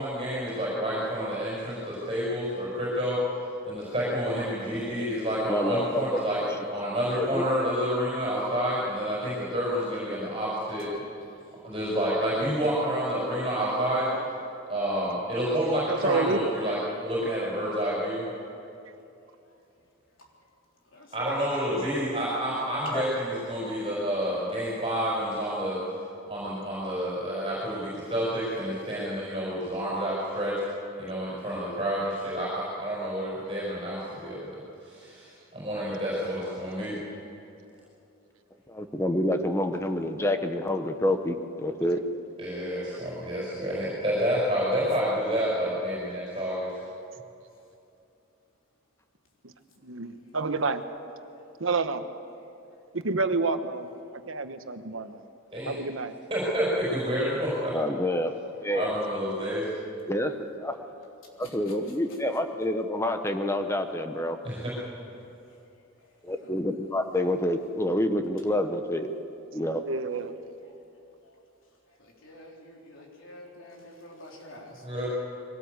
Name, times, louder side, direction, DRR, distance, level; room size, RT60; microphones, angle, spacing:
voice 1, 0.0-3.2 3.7-6.4 6.7-10.9 11.6-14.1 14.7-18.2 21.1-25.8 26.3-30.7 31.0-37.0 42.4-46.7 55.5-55.8 56.3-57.7 58.7-59.7 64.4-64.7 74.8-75.1, equal, 25° right, -6 dB, 5.8 m, -29 dB
voice 2, 4.8-5.1 11.8-12.1 12.8-12.9 13.6-13.7 14.1-14.3 15.9-16.6 41.7-41.8 49.4-49.5 49.8-50.8 51.6-52.0 52.9-55.3 55.6-56.1 56.7-56.8 59.1-59.2 69.8-70.3, right 3 dB, 80° right, 9 dB, 1.2 m, -30 dB
voice 3, 5.5-6.2 7.2-7.4 22.9-23.0 38.7-42.0 57.7-58.3 58.6-58.9 60.1-60.9 61.4-64.4 66.2-69.1 69.5-69.8, left 1 dB, 15° left, 7 dB, 1.0 m, -28 dB
voice 4, 20.9-22.3 49.9-50.3 51.4-51.5 61.4-62.2 65.5-65.6 66.4-67.0 70.6-70.7 71.2-71.4 71.9-75.1, left 1 dB, 70° left, -1 dB, 4.1 m, -50 dB
22.5 x 18.0 x 8.2 m, 2.7 s
head